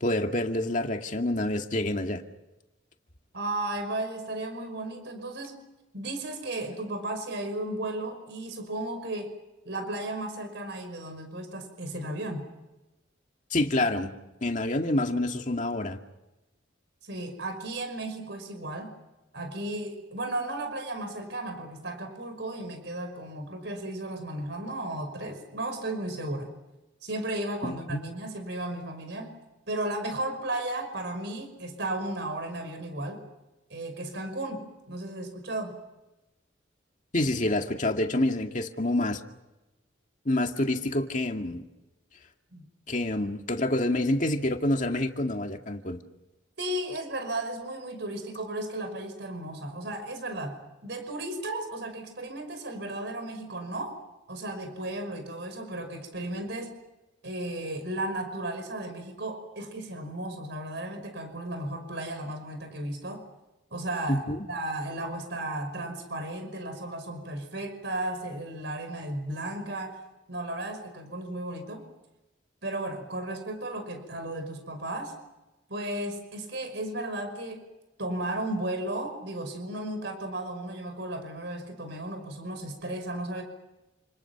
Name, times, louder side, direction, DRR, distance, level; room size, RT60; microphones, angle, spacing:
voice 1, 0.0-2.2 13.5-14.1 14.4-16.0 27.6-28.1 37.1-39.2 40.3-41.6 42.9-46.0 64.1-64.4, left 1 dB, 40° left, 4 dB, 2.2 m, -27 dB
voice 2, 3.3-5.6 5.9-9.3 9.6-12.5 17.0-18.9 19.3-26.5 27.0-29.4 29.7-33.2 33.7-35.8 42.5-42.6 46.6-54.0 54.3-56.8 57.2-63.2 63.7-70.0 70.3-71.9 72.6-75.1 75.7-77.6 78.0-83.4, right 1 dB, 65° right, 7 dB, 5.6 m, -34 dB
29.5 x 28.5 x 6.0 m, 1.0 s
head